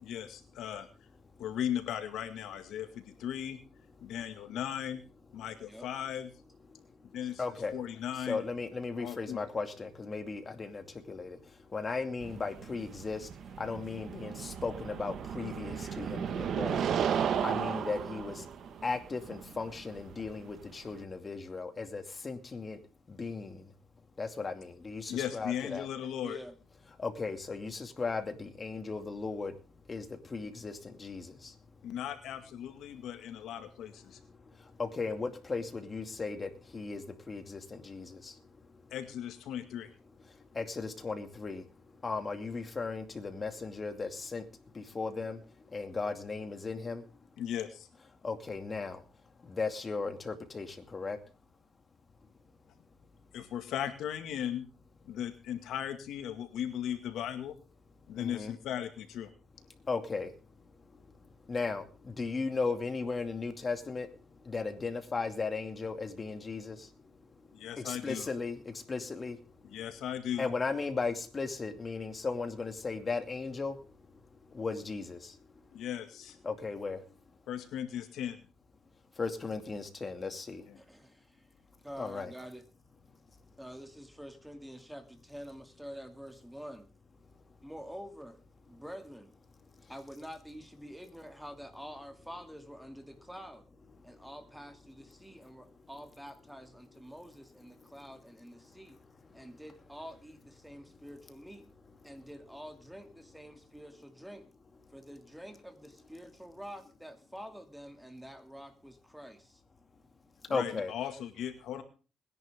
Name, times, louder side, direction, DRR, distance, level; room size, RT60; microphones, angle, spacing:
voice 1, 0.0-0.9 1.4-3.6 4.0-5.0 5.3-6.3 7.1-8.4 9.0-9.5 25.1-26.4 31.8-34.2 38.9-39.9 47.4-47.9 53.3-54.7 55.1-57.6 58.1-59.3 67.5-68.3 69.6-70.5 75.7-76.4 77.5-78.4 80.6-80.8 110.5-111.8, left 10 dB, 80° left, 8 dB, 2.0 m, -37 dB
voice 2, 7.4-7.7 8.3-11.4 11.7-13.2 13.6-16.9 17.4-18.4 18.8-22.8 23.1-23.6 24.2-25.9 27.0-29.5 29.9-30.0 30.3-31.3 34.8-38.3 40.6-41.6 42.0-44.4 44.8-45.4 45.7-47.0 48.2-49.0 49.5-50.7 50.9-51.2 58.2-58.5 59.9-60.3 61.5-64.1 64.5-66.8 67.8-69.4 70.4-73.7 74.5-75.2 76.4-77.0 79.2-80.6 82.0-82.3 110.5-110.9, left 4 dB, 35° left, 7 dB, 2.4 m, -36 dB
sound 1, 12.2-21.0, right 8 dB, 65° right, 1.5 m, -35 dB
voice 3, 26.2-26.5 80.8-81.5 81.8-82.7 83.6-86.9 87.6-88.4 88.7-89.3 89.9-93.6 94.0-99.0 99.3-101.7 102.0-104.5 104.9-109.6, equal, 5° right, 7 dB, 2.4 m, -47 dB
20.5 x 10.5 x 3.7 m, 0.35 s
cardioid pair, 90°, 0 cm